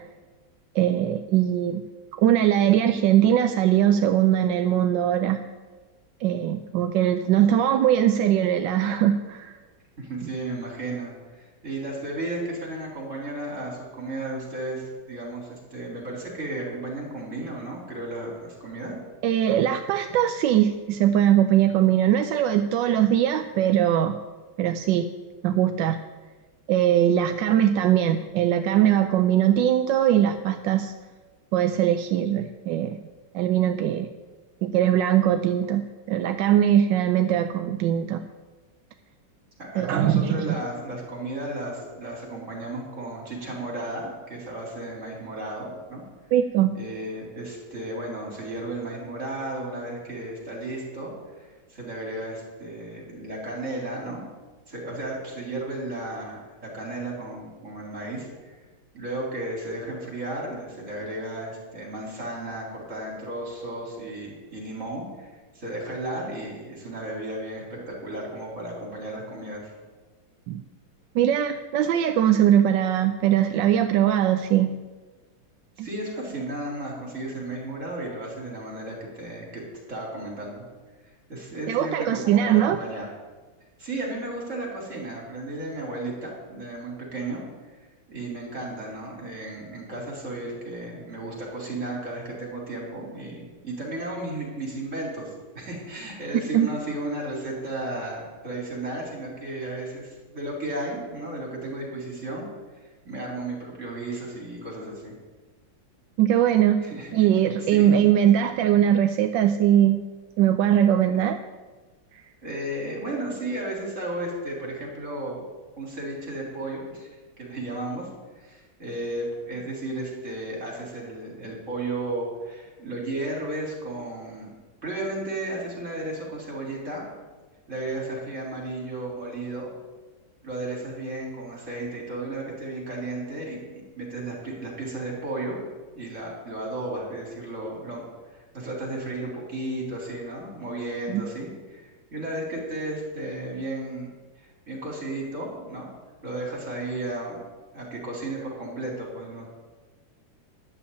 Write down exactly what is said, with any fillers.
Eh, y una heladería argentina salió segunda en el mundo ahora. Eh, como que nos tomamos muy en serio el helado. Sí, me imagino. Y las bebidas que suelen acompañar a, a su comida de ustedes, digamos, este, me parece que acompañan con vino, ¿no? Creo la- las comidas. Eh, las pastas sí se pueden acompañar con vino. No es algo de todos los días, pero, pero sí, nos gusta. Eh, y las carnes también. Eh, la carne va con vino tinto y las pastas puedes elegir eh, el vino que, que querés, blanco o tinto. Pero la carne generalmente va con tinto. A- Acá nosotros Eh, las, las comidas las, las acompañamos con chicha morada, que es a base de maíz morado, ¿no? rico. Eh, este, bueno, se hierve el maíz morado, una vez que está listo, se le agrega este, la canela, ¿no? Se- o sea, se hierve la, la canela con, con el maíz. Luego que se deja enfriar, se le agrega este, manzana cortada en trozos y, y limón. Se deja helar y es una bebida bien espectacular como para acompañar las comidas. Mirá, no sabía cómo se preparaba, pero lo había probado, sí. Sí, es fácil, nada más consigues el maíz morado y lo haces de la manera que te, que te estaba comentando. Es, ¿Te es bien gusta rico como cocinar, para no? acompañar. Sí, a mí me gusta la cocina, aprendí de mi abuelita, de muy pequeño, y me encanta, ¿no? En, en casa soy el que me gusta cocinar cada vez que tengo tiempo y, y también hago mis, mis inventos. Es decir, no sigo una receta tradicional, sino que a veces de lo que hay, ¿no? De lo que tengo a disposición, me armo mis propios guisos y cosas así. Qué bueno. ¿Y in- Sí. inventaste alguna receta así que me puedas recomendar? Eh, bueno, sí, a veces hago este, por ejemplo, un ceviche de pollo, que le llamamos. Eh, es decir, este, haces el, el pollo, lo hierves con... Previamente haces un aderezo con cebolleta, le agregas ají amarillo molido, lo aderezas bien con aceite y todo, y una vez que esté bien caliente, y, y metes las, pi- las piezas de pollo y la, lo adobas, es decir, lo, lo, lo tratas de freír un poquito, así, ¿no? Moviendo, así. Y una vez que esté este, bien, bien cocidito, ¿no? Lo dejas ahí a, a que cocine por completo, pues, ¿no?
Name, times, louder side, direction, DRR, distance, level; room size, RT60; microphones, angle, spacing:
voice 1, 0.7-1.8 2.2-5.4 6.2-9.6 19.2-24.2 24.6-25.1 25.4-26.0 26.7-30.9 31.5-33.0 33.3-34.1 34.6-38.2 39.7-40.6 46.3-46.8 70.5-70.6 71.1-74.7 75.8-75.9 81.7-82.8 96.5-96.7 106.2-106.8 107.1-110.0 110.4-111.4 141.1-141.2, right 11 dB, 75° right, 8 dB, 1.3 m, -21 dB
voice 2, 10.0-18.9 39.6-46.0 46.8-54.2 54.7-58.6 58.9-69.7 75.8-79.6 79.9-80.7 81.3-83.1 83.8-87.8 88.1-102.5 102.8-105.1 106.8-107.3 107.7-107.9 111.1-111.2 112.4-115.4 115.8-118.1 118.3-127.1 127.7-129.7 130.4-133.6 134.0-135.6 136.0-138.0 138.3-144.1 144.4-145.9 146.2-147.4 147.7-149.5, right 2 dB, 35° right, -3 dB, 4.0 m, -34 dB
11.5 x 7.1 x 8.8 m, 1.3 s
omnidirectional pair, 2.1 m